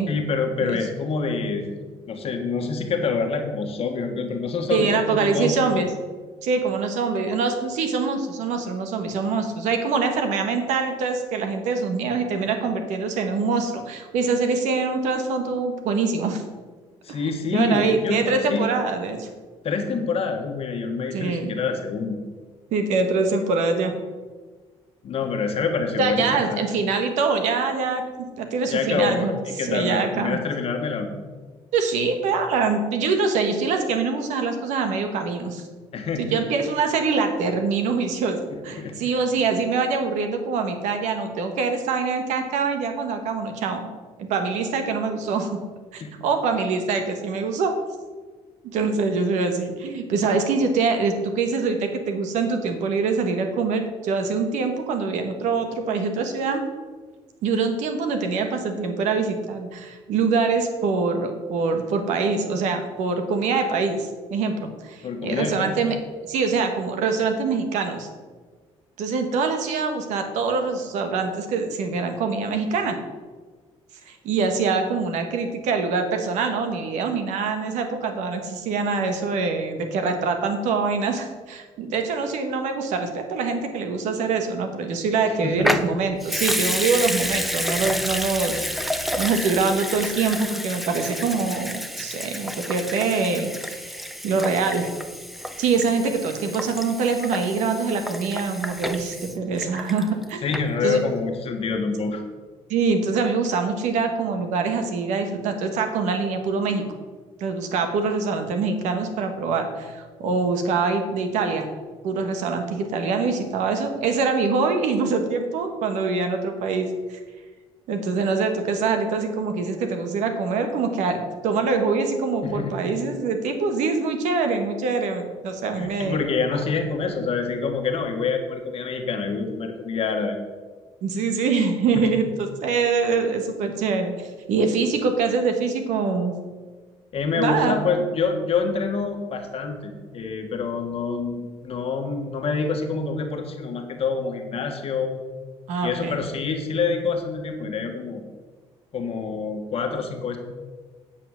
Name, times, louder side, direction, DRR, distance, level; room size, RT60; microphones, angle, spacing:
voice 1, 0.1-1.7 2.1-5.8 17.0-18.7 19.6-22.2 25.0-26.6 28.7-29.3 29.6-31.1 35.9-36.5 38.5-39.0 46.0-46.2 65.0-65.8 85.4-86.0 100.4-102.2 122.4-122.8 125.8-130.4 131.9-132.1 137.1-145.2 145.8-148.2 148.9-150.4, left 4 dB, 55° left, 3 dB, 1.3 m, -26 dB
voice 2, 4.7-5.9 6.4-16.4 17.1-17.2 17.5-19.3 21.1-21.5 22.7-23.9 26.0-30.4 31.7-35.6 36.2-43.9 44.2-45.6 45.9-47.7 48.6-56.6 57.4-64.6 64.8-66.0 66.3-68.1 69.0-73.0 74.1-93.8 94.2-94.9 95.6-100.4 100.8-101.0 102.7-106.9 107.4-111.7 112.0-117.2 117.9-126.2 131.0-136.3 137.4-137.7 145.7-146.2, right 4 dB, 85° right, 6 dB, 1.4 m, -24 dB
Water tap faucet / Sink (filling or washing) / Liquid, 85.6-100.2 100.5-100.6, equal, ahead, 0.7 m, -30 dB
9.1 x 5.7 x 6.3 m, 1.4 s
cardioid pair, 90°, 12 cm